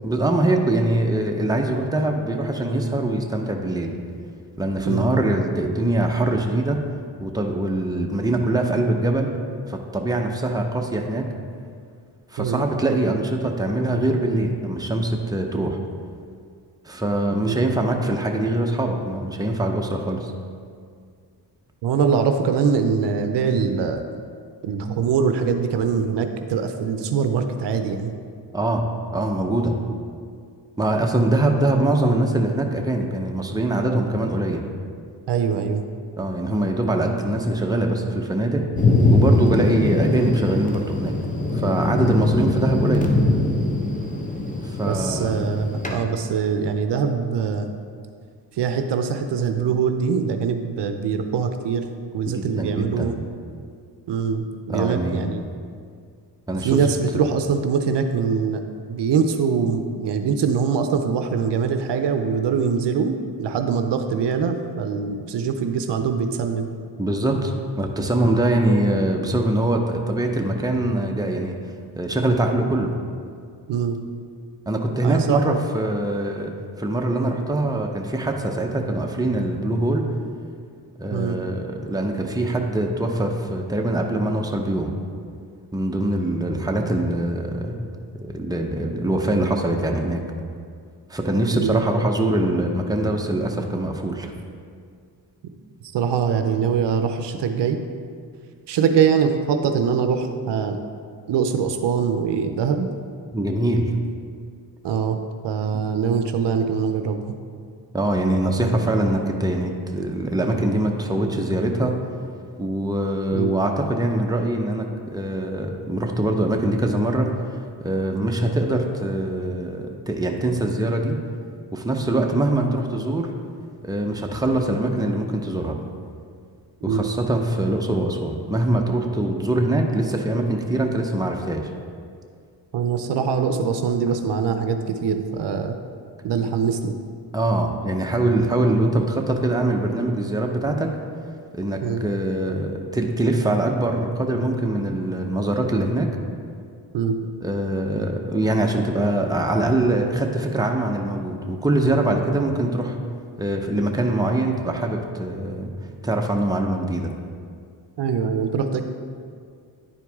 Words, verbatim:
بس اه ما هي يعني اللي عايز يروح دهب بيروح عشان يسهر ويستمتع بالليل، لأن في النهار الدنيا حر شديدة، وطب- والمدينة كلها في قلب الجبل، فالطبيعة نفسها قاسية هناك، فصعب تلاقي أنشطة تعملها غير بالليل لما الشمس ت- تروح. فمش هينفع معاك في الحاجة دي غير أصحابك، مش هينفع الأسرة خالص. هو انا اللي اعرفه كمان ان بيع ال- الخمور والحاجات دي كمان هناك بتبقى في السوبر ماركت عادي يعني. اه اه موجودة. ما أصلا دهب دهب معظم الناس اللي هناك أجانب، يعني المصريين عددهم كمان قليل. ايوه ايوه. اه يعني هم يدوب على قد الناس اللي شغالة بس في الفنادق، وبرضه بلاقي أجانب شغالين برضه هناك، فعدد المصريين في دهب قليل. ف بس اه آه، بس يعني دهب آه، فيها حته مثلا حته زي البلو هول دي الاجانب بيروحوها كتير، وبالذات اللي جدا بيعملوا جدا. مم اه بيعمل يعني يعني. انا في ناس شفت. بتروح اصلا تموت هناك من بينسوا يعني بينسوا ان هم اصلا في البحر من جمال الحاجه، وبيقدروا ينزلوا لحد ما الضغط بيعلى فالاكسجين في الجسم عندهم بيتسمم. بالظبط، التسمم ده يعني آه، بسبب ان هو ط- طبيعة المكان آه، جا- يعني آه، شغلت عقله كله. امم انا كنت هناك عايز مرة في آه، في المرة اللي انا رحتها كان في حادثة ساعتها، كانوا قافلين البلو هول امم آه، لان كان في حد توفى في تقريبا قبل ما نوصل بيوم، من ضمن ال- الحالات ال- ال- ال- الوفاة اللي حصلت يعني هناك. فكان نفسي بصراحة اروح ازور المكان ده، بس للاسف كان مقفول. الصراحه يعني ناوي اروح الشتاء الجاي. الشتاء الجاي يعني مخطط ان انا اروح آه، الاقصر واسوان ودهب. جميل. اه فناوي ان شاء الله يعني كمان اجربهم. اه يعني النصيحة فعلا انك ت- يعني ت- الاماكن دي ما تفوتش زيارتها. و... مم. واعتقد يعني من رأيي ان انا آه، رحت برضو الاماكن دي كذا مرة، آه، مش هتقدر ت... ت... يعني تنسى الزيارة دي، وفي نفس الوقت مهما تروح تزور آه، مش هتخلص الاماكن اللي ممكن تزورها، مم. وخاصة في الأقصر وأسوان مهما تروح ت- وتزور هناك لسه في أماكن كتيرة أنت لسه ما عرفتهاش. انا الصراحه الاقصر واسوان دي بسمع عنها حاجات كتير، فده اللي حمسني. اه يعني حاول حاول وانت بتخطط كده اعمل برنامج الزيارات بتاعتك، انك مم. آه، تل- تلف على اكبر قدر ممكن من المزارات اللي هناك، مم. آه، يعني عشان تبقى على الاقل خدت فكره عامه عن الموجود، وكل زياره بعد كده ممكن تروح آه، لمكان معين تبقى حابب ت- تعرف عنه معلومه جديده. ايوه ايوه. انت رحت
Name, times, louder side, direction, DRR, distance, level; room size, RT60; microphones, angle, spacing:
voice 1, 0.0-3.9 4.6-6.8 7.2-9.3 9.7-11.3 12.3-15.8 16.8-20.3 28.5-28.8 29.1-29.7 30.8-34.6 36.2-38.6 39.1-41.1 41.5-43.1 44.6-45.3 52.3-53.2 54.7-55.3 56.5-56.8 57.1-57.2 67.0-71.6 71.9-72.9 74.7-80.1 80.9-84.9 85.7-87.9 88.2-90.2 91.1-94.3 103.3-103.9 107.9-112.0 112.6-114.9 115.1-117.4 117.8-121.2 121.7-123.3 123.8-125.8 126.8-131.7 137.3-140.9 141.5-146.1 147.4-153.0 153.4-155.7 156.0-157.1, right 1 dB, 10° right, 2 dB, 0.8 m, -23 dB
voice 2, 21.8-24.0 24.6-28.1 35.3-35.8 44.9-47.7 48.5-51.8 52.1-53.1 54.1-55.4 56.6-58.6 58.9-66.7 68.3-68.4 73.7-74.0 75.0-75.6 81.1-81.4 91.5-91.7 95.9-97.8 98.7-100.8 101.3-102.9 104.8-105.2 105.4-107.3 113.3-113.5 126.9-127.0 132.7-135.8 136.2-136.9 141.8-142.0 146.9-147.1 158.0-158.8, right 6 dB, 70° right, 7 dB, 0.6 m, -23 dB
Thunder, 38.7-46.0, left 2 dB, 20° left, 0.9 m, -21 dB
10.5 x 4.6 x 3.5 m, 2.2 s
cardioid pair, 65°, 43 cm